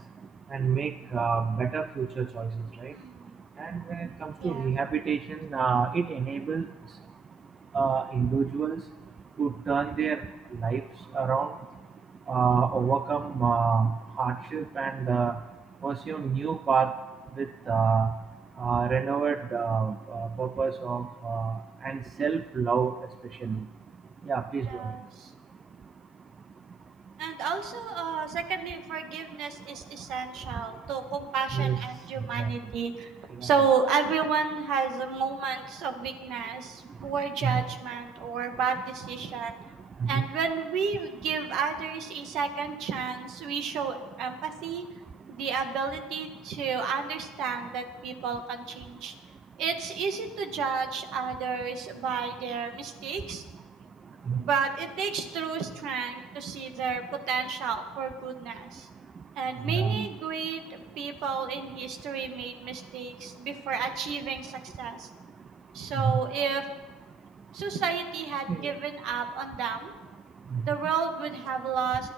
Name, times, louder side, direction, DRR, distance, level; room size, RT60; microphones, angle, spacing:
voice 1, 0.5-2.5 2.8-2.9 3.6-6.7 7.7-8.8 9.4-10.2 10.6-10.8 11.1-11.5 12.3-13.9 14.2-15.3 15.8-16.9 17.4-18.1 18.6-22.9 23.4-23.6 24.3-24.7 31.5-31.8 32.4-32.5 37.4-37.6 40.0-40.2 54.3-54.4 59.7-60.1 66.0-66.1 68.5-68.6 70.5-70.6, right 6 dB, 30° right, 11 dB, 0.5 m, -27 dB
voice 2, 2.9-3.4 4.4-4.7 24.7-25.3 27.2-33.1 33.4-39.5 40.1-44.8 45.3-49.1 49.6-53.4 54.3-58.9 59.4-65.1 65.7-66.6 67.5-69.9 70.6-72.1, right 6 dB, 60° right, 6 dB, 2.0 m, -31 dB
27.0 x 10.5 x 4.5 m, 1.3 s
cardioid pair, 120°, 0 cm